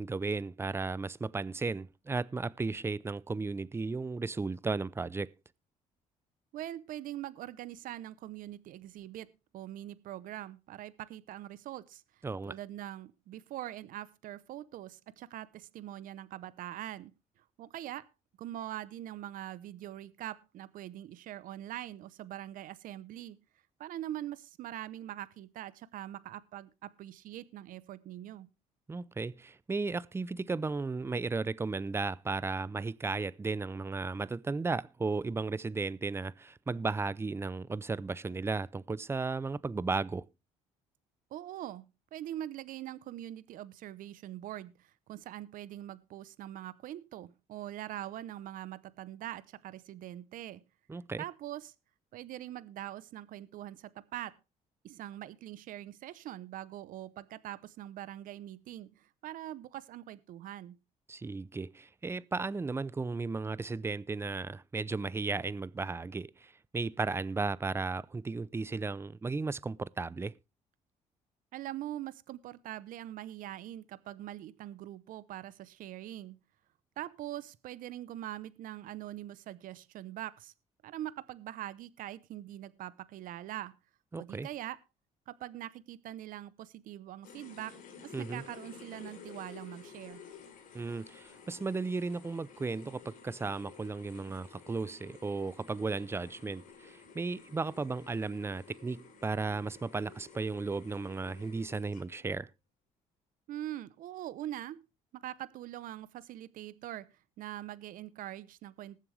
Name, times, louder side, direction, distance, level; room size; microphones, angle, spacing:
voice 1, 0.0-5.3 12.2-12.6 28.9-40.3 50.9-51.2 61.1-70.3 84.1-84.5 88.1-88.4 90.7-102.5, right 3 dB, 15° right, 0.5 m, -35 dB
voice 2, 6.5-17.1 17.4-18.1 18.4-23.4 23.8-28.5 41.3-50.6 51.2-51.7 52.1-54.4 54.8-60.8 71.5-76.4 77.0-80.5 80.8-83.8 84.2-84.8 85.3-90.2 103.5-104.8 105.1-109.0, right 13 dB, 70° right, 0.8 m, -43 dB
sound 1, 87.2-102.3, left 6 dB, 70° left, 3.6 m, -53 dB
20.0 x 7.5 x 3.3 m
cardioid pair, 90°, 14 cm